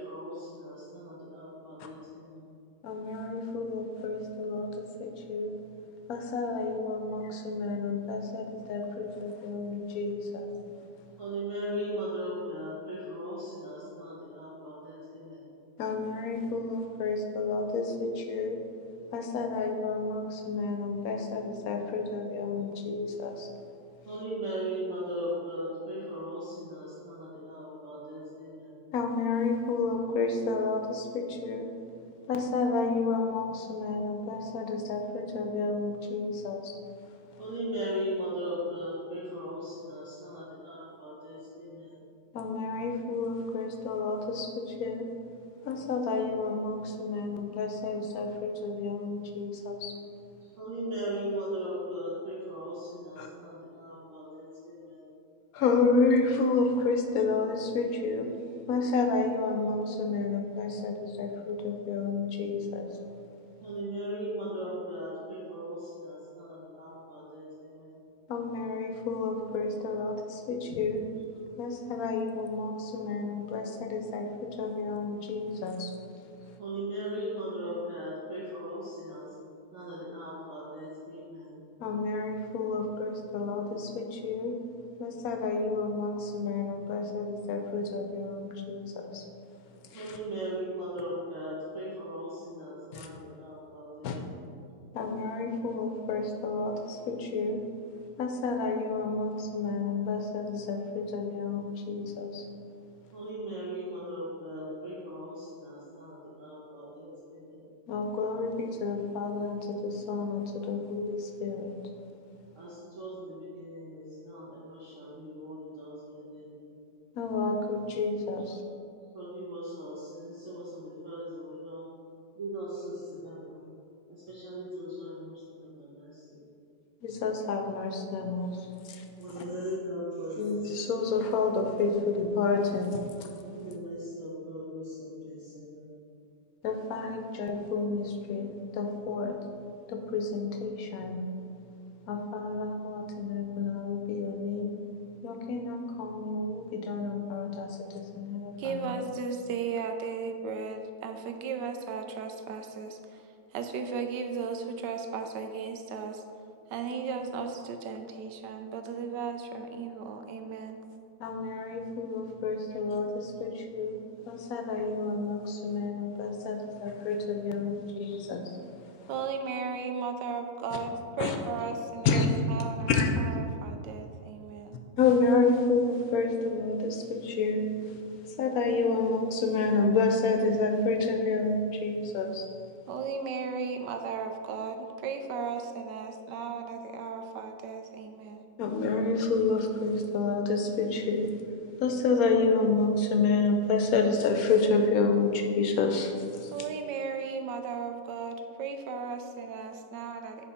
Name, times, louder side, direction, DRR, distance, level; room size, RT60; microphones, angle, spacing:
voice 1, 0.0-2.5 11.2-15.5 24.1-28.8 37.4-42.0 50.6-55.1 63.6-68.0 76.6-79.3 79.7-81.6 89.9-94.5 103.1-107.6 112.5-116.7 119.1-121.9 122.4-123.7 124.1-126.4 129.2-130.7 133.5-135.9, equal, 50° right, -7 dB, 1.3 m, -38 dB
voice 2, 2.8-5.5 6.1-10.5 15.8-18.6 19.1-23.5 28.9-31.7 32.3-36.7 42.3-45.1 45.6-49.9 53.2-53.3 55.5-58.3 58.7-62.9 68.3-71.0 71.6-75.9 81.8-84.5 85.0-89.2 89.9-90.0 92.9-93.1 94.0-94.2 94.9-97.6 98.2-102.4 107.9-111.7 117.2-118.6 127.0-128.6 128.9-129.0 130.4-133.3 136.6-139.3 139.9-141.2 142.1-144.7 145.2-148.8 161.2-164.0 164.3-168.5 171.2-171.3 172.0-172.3 172.9-173.1 175.0-178.0 178.4-182.5 188.6-191.3 191.8-196.5, left 4 dB, 65° left, 4 dB, 1.0 m, -30 dB
voice 3, 148.6-153.3 153.5-156.2 156.7-160.8 169.1-174.8 182.9-188.4 196.5-200.5, right 5 dB, 80° right, 6 dB, 1.2 m, -36 dB
10.5 x 3.4 x 4.2 m, 2.5 s
omnidirectional pair, 1.9 m